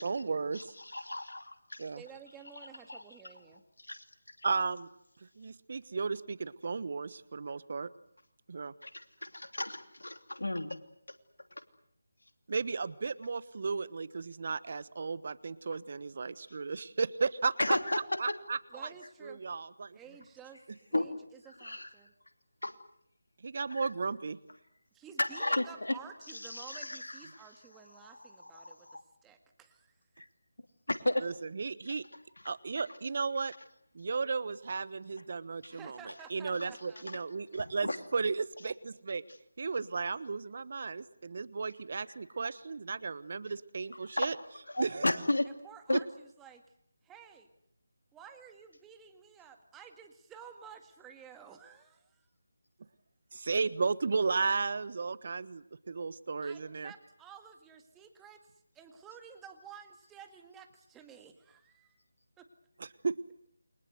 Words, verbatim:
Don't words. Yeah. Say that again, Lauren. I had trouble hearing you. Um, he speaks. Yoda speaking of Clone Wars for the most part. So mm. maybe a bit more fluently because he's not as old. But I think towards the end he's like, "Screw this shit." That is true. Y'all. Like, age does. Age is a factor. He got more grumpy. He's beating up R two the moment he sees R two and laughing about it with a stick. Listen, he he, uh, you, you know what? Yoda was having his demotion moment. You know, that's what, you know, we, let, let's put it in space to space. He was like, I'm losing my mind. And this boy keep asking me questions, and I got to remember this painful shit. And poor R two's like, hey, why are you beating me up? I did so much for you. Saved multiple lives, all kinds of little stories I in there. I kept all of your secrets, including the one standing next to me.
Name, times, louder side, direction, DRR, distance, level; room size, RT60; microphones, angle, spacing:
voice 1, 0.0-0.6 1.8-2.0 4.4-4.9 5.4-7.9 8.5-8.7 12.5-17.8 18.2-18.9 19.2-20.0 23.4-24.4 31.2-32.0 32.4-33.5 33.9-36.0 36.3-39.2 39.6-44.4 44.8-45.1 53.3-56.9 62.8-63.2, right 4 dB, 45° right, 17 dB, 1.2 m, -34 dB
voice 2, 0.5-1.9 2.9-3.0 3.8-4.0 4.4-4.5 8.8-10.8 16.5-16.6 17.6-18.0 20.9-21.1 21.6-21.9 22.6-22.7 23.7-23.9 25.2-25.9 26.4-27.2 28.2-29.0 30.2-30.3 30.9-31.2 35.6-35.8 37.0-37.2 37.5-38.0 44.0-44.3 44.7-45.4 45.9-46.0, left 1 dB, 85° left, 8 dB, 3.0 m, -34 dB
voice 3, 2.0-3.6 18.7-19.4 19.9-20.6 20.9-22.1 24.9-29.9 35.7-37.0 45.5-46.6 47.0-47.5 48.1-52.3 56.4-62.0 62.4-62.5, right 7 dB, 10° right, 6 dB, 2.0 m, -52 dB
29.0 x 24.0 x 8.0 m, 0.70 s
figure-of-eight pair, 160°, 0 cm